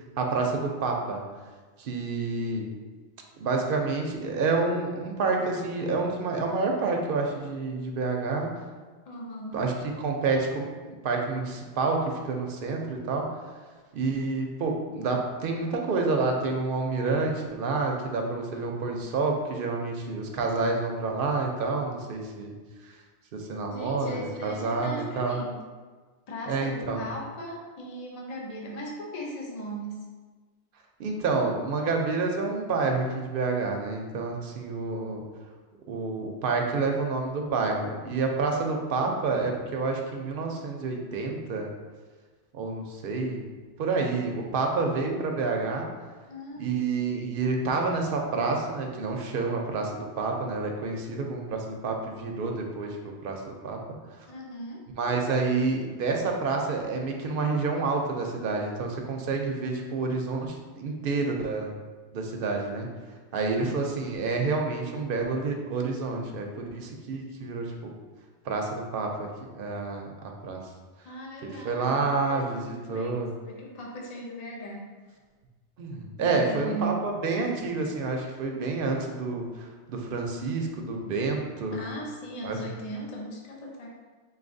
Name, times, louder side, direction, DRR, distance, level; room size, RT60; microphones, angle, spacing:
voice 1, 0.2-1.2 1.8-2.7 3.4-8.5 9.5-13.2 13.9-22.5 22.8-23.0 23.3-25.4 26.5-27.1 31.0-35.2 35.9-41.7 42.5-43.4 43.8-45.9 46.6-53.8 55.0-61.7 62.1-62.9 63.3-67.9 68.4-69.3 69.5-70.1 70.4-70.6 71.4-73.3 75.8-81.8 82.4-82.7, right 3 dB, 60° right, 2 dB, 0.7 m, -28 dB
voice 2, 9.1-9.6 23.7-25.6 26.3-30.0 46.3-46.9 54.3-54.8 71.0-74.9 76.2-77.0 81.7-83.9, right 1 dB, 40° left, -2 dB, 0.7 m, -38 dB
4.1 x 3.2 x 2.6 m, 1.4 s
omnidirectional pair, 1.2 m